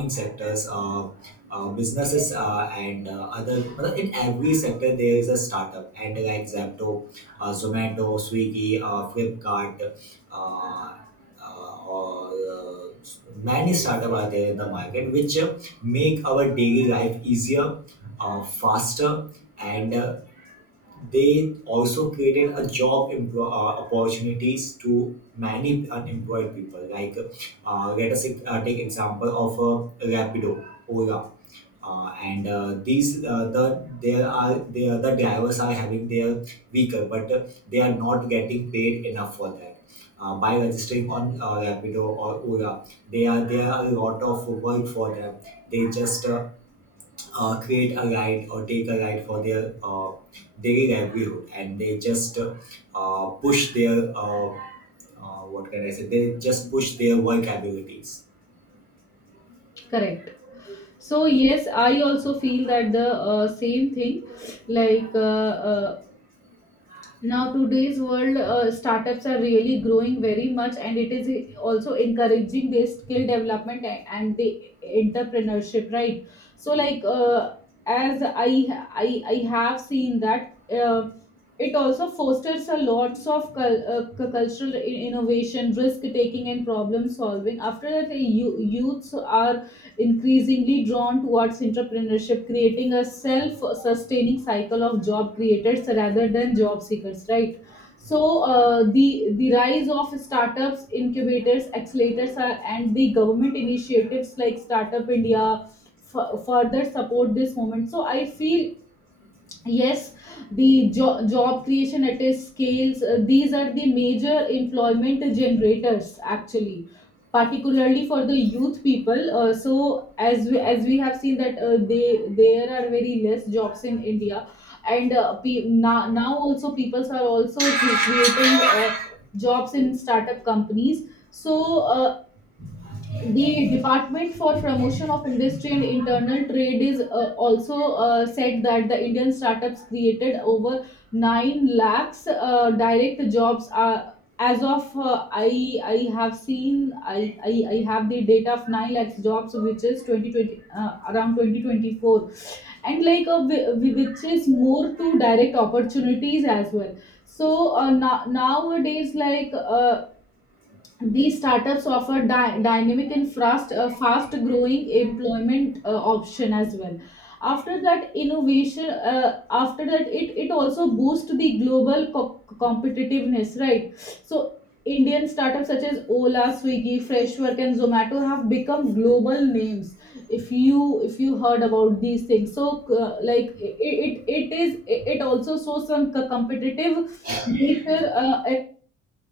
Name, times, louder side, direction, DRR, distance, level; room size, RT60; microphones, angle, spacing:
voice 1, 0.0-7.0 7.4-11.0 11.4-17.7 18.2-19.2 19.6-20.2 20.9-25.1 25.4-31.2 31.5-42.8 43.1-46.4 47.3-50.1 50.6-54.8 55.2-58.2 60.7-60.8 61.3-61.4 62.6-62.8 64.2-64.5 65.0-65.1 66.9-67.1 83.1-83.2 95.9-96.0 102.1-102.3 109.6-109.7 123.6-123.8 125.9-126.0 127.6-129.1 129.8-129.9 132.6-133.8 134.5-135.0 135.4-136.4 137.0-137.3 147.2-147.6 148.7-148.8 149.5-149.7 154.1-154.6 155.0-155.1 187.2-188.0, right 2 dB, 30° right, 0 dB, 0.9 m, -25 dB
voice 2, 60.6-65.9 67.2-74.5 74.8-77.5 77.9-81.1 81.6-97.5 98.0-105.6 106.1-108.7 109.6-116.8 117.3-128.9 129.3-131.0 131.3-132.1 133.2-144.0 144.4-160.0 161.0-172.3 172.6-174.5 174.9-187.2 187.6-188.5, left 1 dB, 10° left, -1 dB, 0.5 m, -22 dB
3.0 x 2.1 x 2.5 m, 0.39 s
cardioid pair, 90°, 30 cm